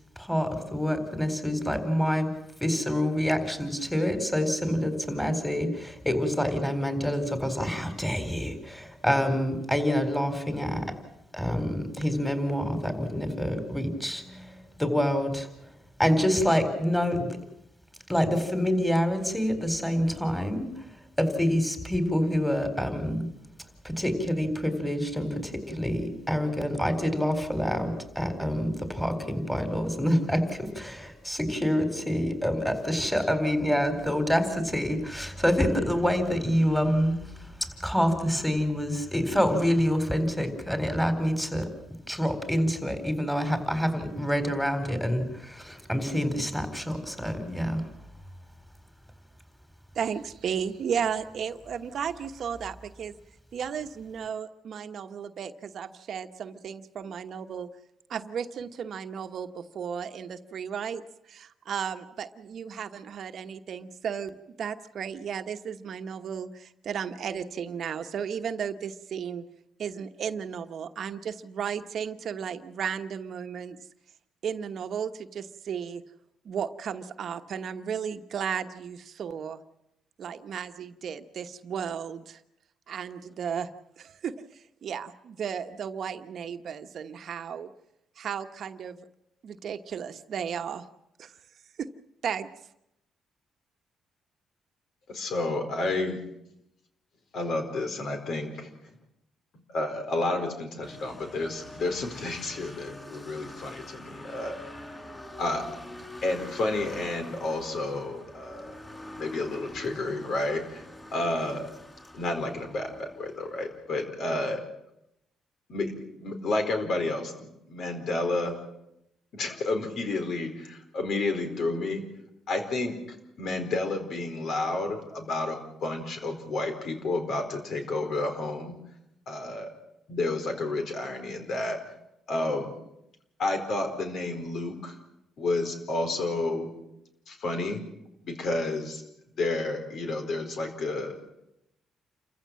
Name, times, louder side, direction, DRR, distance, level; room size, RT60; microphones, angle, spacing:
voice 1, 0.2-2.3 2.6-11.0 11.3-15.5 16.0-17.3 18.1-20.9 21.2-23.3 23.8-41.7 42.1-47.8, equal, 5° left, 8 dB, 4.1 m, -27 dB
voice 2, 49.9-53.1 53.5-57.7 58.1-61.0 61.3-69.4 69.8-73.8 74.4-76.0 76.4-79.6 80.2-82.4 82.9-83.7 84.0-84.3 84.8-87.7 88.2-89.0 89.4-90.8 91.2-91.3 91.8-91.9 92.2-92.5, right 7 dB, 60° right, 8 dB, 1.1 m, -34 dB
voice 3, 95.1-96.2 97.3-98.7 99.7-104.6 105.4-105.7 106.2-108.8 109.2-110.9 111.1-111.7 112.1-114.7 115.7-118.6 119.3-122.0 122.5-123.0 123.4-128.8 129.3-129.7 130.1-131.8 132.3-132.7 133.4-135.0 135.4-136.7 137.3-137.8 138.2-139.0 139.4-141.1, left 2 dB, 65° left, 6 dB, 4.5 m, -30 dB
sound 1, 100.8-113.9, left 1 dB, 20° left, 4.5 m, -45 dB
28.5 x 15.0 x 7.6 m, 0.84 s
cardioid pair, 90°, 0 cm